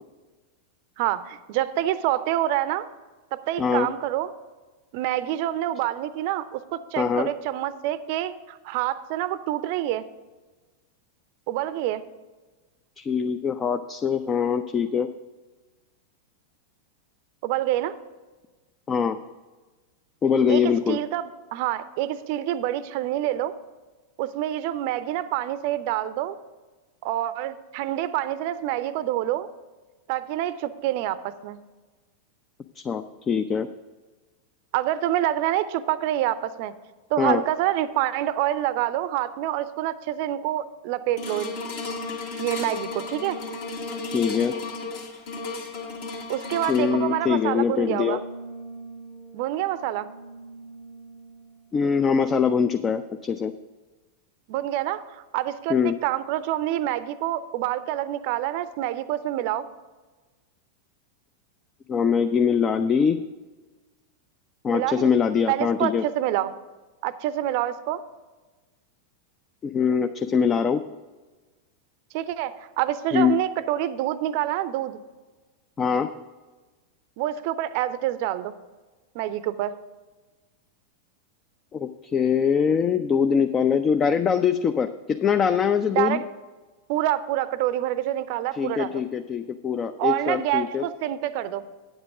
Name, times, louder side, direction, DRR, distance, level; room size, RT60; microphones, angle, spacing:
voice 1, 1.0-2.9 3.3-4.3 4.9-10.0 11.5-12.0 17.4-17.9 20.5-23.5 24.2-26.4 27.0-29.5 30.1-31.6 34.7-36.7 37.1-41.5 42.4-43.4 46.3-48.2 49.3-50.1 54.5-59.7 64.7-65.1 65.5-66.5 67.0-68.0 72.1-75.0 77.2-78.5 79.1-79.8 85.9-86.2 86.9-89.0 90.0-91.6, right 13 dB, 45° right, 15 dB, 0.5 m, -27 dB
voice 2, 7.0-7.3 13.0-15.1 18.9-19.2 20.2-21.0 32.8-33.7 37.2-37.4 44.1-44.5 46.7-48.2 51.7-53.5 55.7-56.0 61.9-63.2 64.6-66.0 69.6-70.8 73.1-73.4 75.8-76.1 81.7-86.2 88.6-90.9, left 6 dB, 25° left, 9 dB, 0.4 m, -23 dB
sound 1, 41.2-51.6 52.1-52.2, left 2 dB, 50° left, 1.5 m, -35 dB
8.8 x 8.0 x 4.9 m, 1.3 s
figure-of-eight pair, 90°, 0 cm